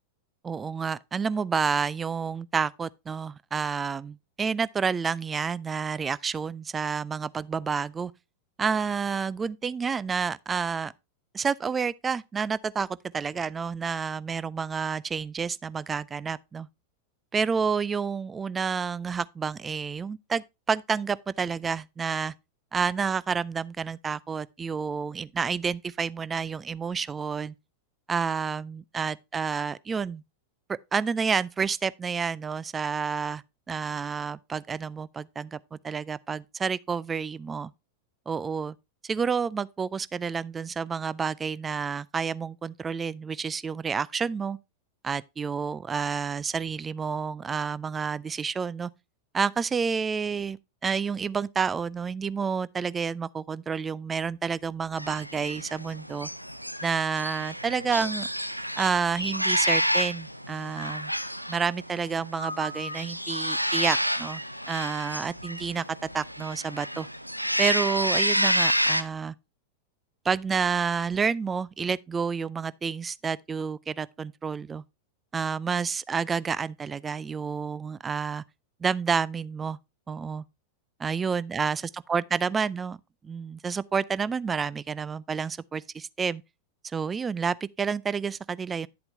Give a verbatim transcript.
Oo nga. Alam mo ba yung takot 'no, um, eh, natural lang 'yan na reaksyon sa mga pagbabago. Ah, good thing nga na, ah, self-aware ka na natatakot ka talaga 'no, na merong mga changes na magaganap 'no. Pero yung unang hakbang, eh, yung tag pagtanggap mo talaga na, ah, nakakaramdam ka ng takot, yung i na-identify mo na yung emotion. Um, at, ah, yun, per ano na 'yan, first step na 'yan 'no sa, ah, pag-ano mo, pagtanggap mo talaga 'pag sa recovery mo, oo. Siguro mag-focus ka na lang dun sa mga bagay na kaya mong kontrolin, which is yung reaction mo at yung, ah, sarili mong, ah, mga desisyon 'no. Ah, kasi, ah, yung ibang tao 'no, hindi mo talaga 'yan makokontrol, yung meron talagang mga bagay sa mundo na talagang, ah, hindi certain. Um, marami talagang mga bagay na hindi tiyak 'no, ah, at hindi nakatatak 'no, sa bato. Pero ayun na nga, ah, 'pag na-learn mo i-let go yung mga things that you cannot control 'no, ah, mas, ah, gagaan talaga yung, ah, damdamin mo, oo. Ayun, ah, sa suporta naman 'no, hmm, sa suporta naman marami ka naman palang support system. So yun, lapit ka lang talaga sa kanila.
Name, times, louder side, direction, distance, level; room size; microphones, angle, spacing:
voice 1, 0.4-8.1 8.6-10.9 11.3-16.7 17.3-22.3 22.7-27.5 28.1-30.2 30.7-37.7 38.3-38.8 39.0-44.6 45.0-48.9 49.3-50.6 50.8-56.3 56.8-58.3 58.8-61.1 61.5-64.4 64.7-67.1 67.6-69.3 70.2-74.8 75.3-78.4 78.8-79.8 80.1-80.4 81.0-83.0 83.2-86.4 86.9-88.9, right 6 dB, 15° right, 0.4 m, -29 dB
sound 1, 55.0-69.0, equal, 90° right, 0.5 m, -29 dB
10.5 x 7.8 x 2.7 m
figure-of-eight pair, 90°, 0 cm